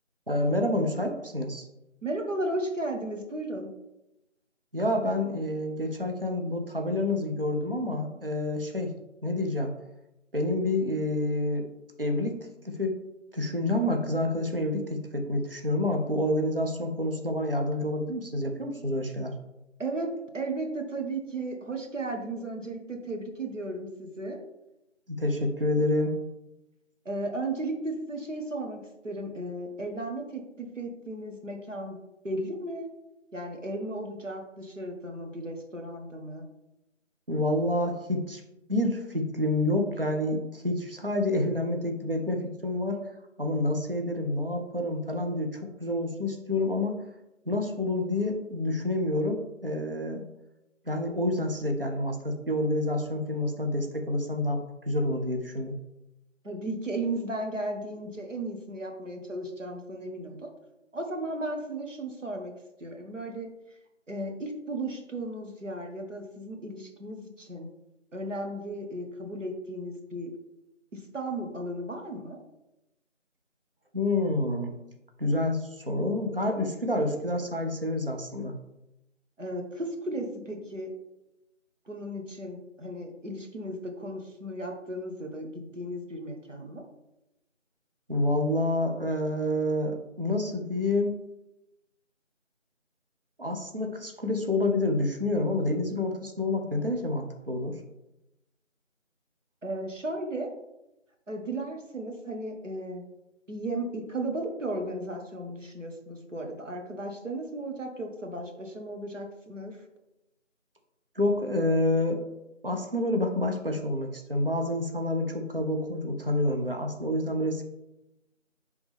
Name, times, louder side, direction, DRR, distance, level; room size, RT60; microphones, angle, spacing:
voice 1, 0.3-1.7 4.7-8.9 9.2-9.7 10.3-11.6 12.0-12.4 12.6-13.0 13.3-19.3 25.1-26.2 37.3-38.4 38.7-43.1 43.4-47.0 47.5-50.2 50.9-55.8 73.9-74.7 75.2-78.5 88.1-91.2 93.4-97.8 111.2-112.2 112.6-117.6, left 1 dB, 45° right, 3 dB, 0.7 m, -28 dB
voice 2, 2.0-3.7 19.8-24.4 27.0-32.0 32.2-32.9 33.3-36.5 56.4-60.5 60.9-62.5 62.8-63.5 64.1-67.7 68.1-70.3 70.9-72.4 79.4-80.9 81.9-85.5 85.7-86.8 99.6-100.5 101.3-103.0 103.5-109.8, right 1 dB, 70° right, 3 dB, 1.4 m, -35 dB
8.2 x 3.6 x 3.4 m, 0.92 s
figure-of-eight pair, 175°, 38 cm